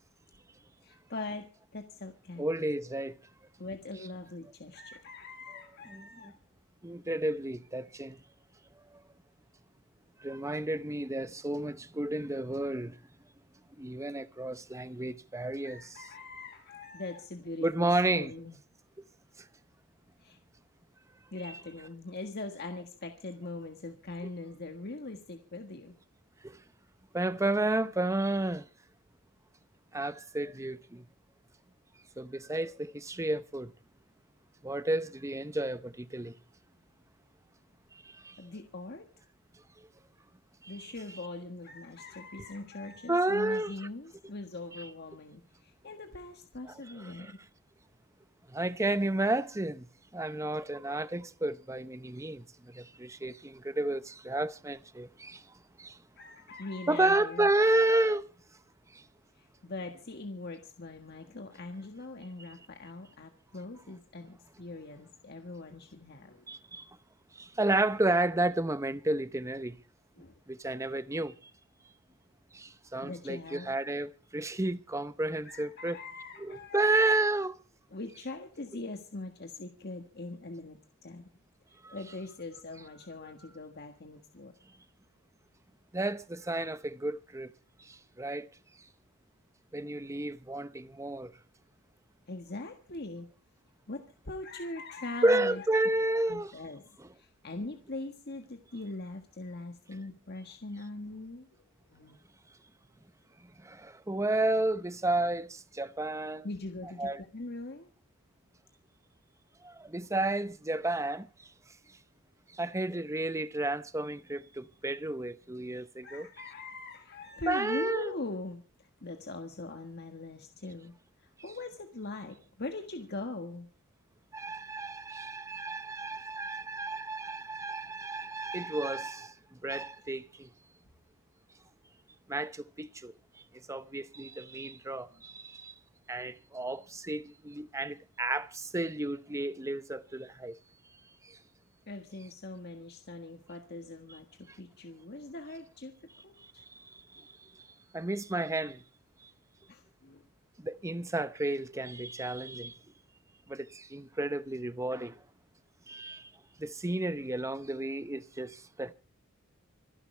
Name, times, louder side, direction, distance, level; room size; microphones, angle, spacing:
voice 1, 0.8-2.6 3.6-6.4 15.6-18.6 20.2-20.4 21.3-25.9 38.2-39.1 40.7-47.4 56.2-57.6 59.4-66.5 70.2-70.3 73.0-73.7 75.4-77.0 77.9-81.2 81.9-84.5 92.3-93.3 93.9-95.9 96.3-101.5 101.9-102.2 106.4-107.9 116.0-120.9 121.2-123.7 141.9-145.9 146.2-146.6 149.7-150.3, left 2 dB, 45° left, 1.6 m, -42 dB
voice 2, 2.4-3.1 5.9-6.0 6.8-8.2 8.9-9.0 10.2-13.0 13.8-15.8 17.6-18.3 21.4-21.6 26.4-26.6 27.1-28.6 29.9-31.0 32.2-33.7 34.6-36.3 37.9-38.4 40.6-41.2 43.1-43.8 44.7-44.9 46.7-47.3 48.5-49.9 50.1-55.4 55.8-56.0 56.9-58.3 58.9-59.0 66.5-66.9 67.3-69.8 70.5-71.3 72.5-76.0 76.4-77.6 81.8-82.0 85.9-87.5 87.8-88.5 89.7-91.3 95.2-96.6 97.0-97.1 103.6-106.5 107.0-107.2 109.6-111.3 112.5-116.3 117.5-118.1 124.3-129.3 129.6-130.5 132.3-133.1 133.7-135.7 136.1-140.6 141.2-141.4 144.1-144.2 144.5-144.6 146.4-147.3 147.9-148.8 150.6-152.8 153.5-155.2 155.9-156.3 156.6-158.9, right 2 dB, 15° right, 0.8 m, -32 dB
26.5 x 11.0 x 3.4 m
head